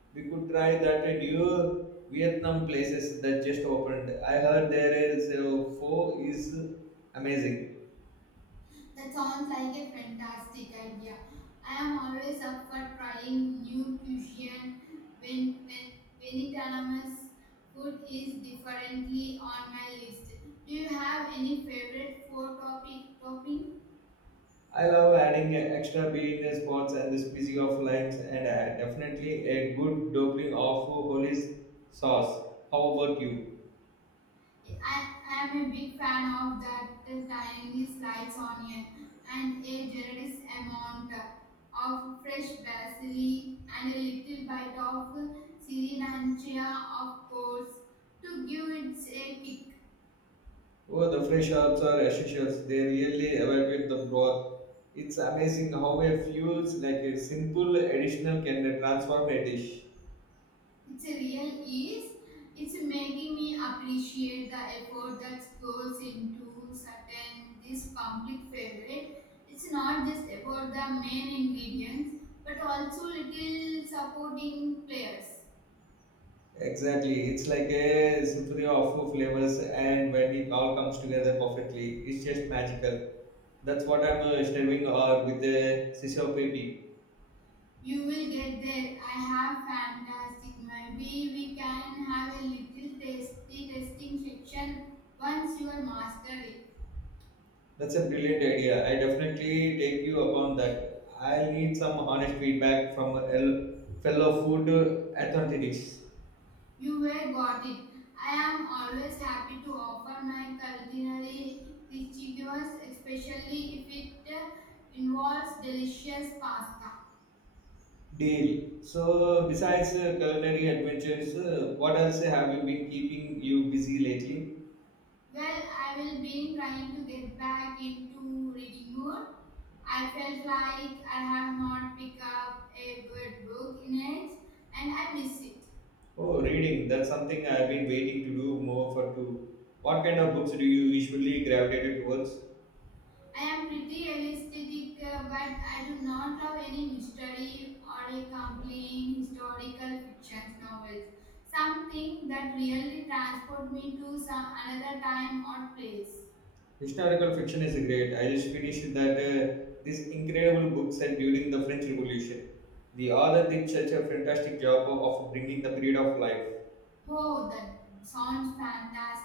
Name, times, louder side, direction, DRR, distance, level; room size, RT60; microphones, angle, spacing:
voice 1, 0.1-1.7 2.1-6.7 7.1-7.6 24.7-31.4 32.0-32.3 32.7-33.4 50.9-54.4 54.9-59.8 76.5-83.0 83.6-86.7 97.8-103.6 104.0-105.9 118.1-118.6 118.9-124.4 136.2-139.4 139.8-142.2 156.8-159.5 159.8-162.4 162.9-166.4, right 2 dB, 80° right, 2 dB, 0.4 m, -28 dB
voice 2, 8.7-15.9 16.2-17.1 17.7-20.4 20.6-23.7 34.6-41.3 41.7-47.6 48.2-49.6 60.9-69.0 69.5-72.0 72.4-75.2 87.8-94.8 95.2-96.5 106.8-116.9 125.3-129.2 129.8-134.2 134.7-135.5 143.1-149.9 150.2-151.0 151.5-156.0 167.1-169.2, right 1 dB, 55° right, -9 dB, 0.8 m, -36 dB
2.2 x 2.1 x 2.7 m, 0.86 s
head